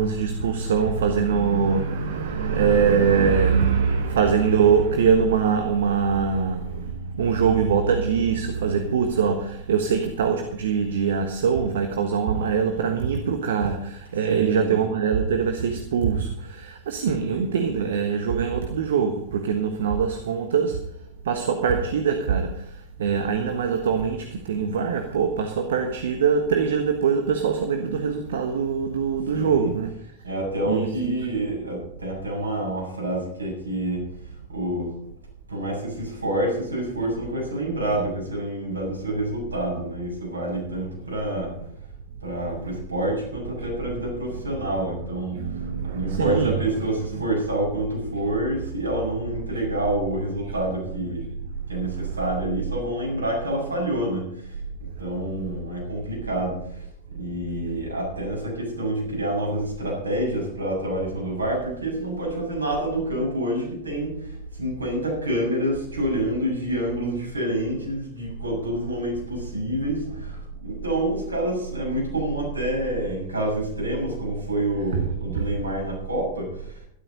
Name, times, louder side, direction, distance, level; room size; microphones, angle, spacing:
voice 1, 0.0-20.9 21.2-29.9 30.7-31.3 42.3-42.4 42.6-42.8 44.5-44.6 45.3-47.2 51.5-52.2 70.6-70.7 74.9-75.5, right 6 dB, 60° right, 1.4 m, -23 dB
voice 2, 14.3-14.8 29.3-29.7 30.2-34.0 34.5-34.9 35.5-41.5 42.2-45.4 45.8-51.3 51.7-54.3 55.0-56.8 57.1-64.2 64.6-76.7, right 1 dB, 80° right, 7.3 m, -28 dB
12.5 x 12.5 x 5.3 m
figure-of-eight pair, 90°, 0 cm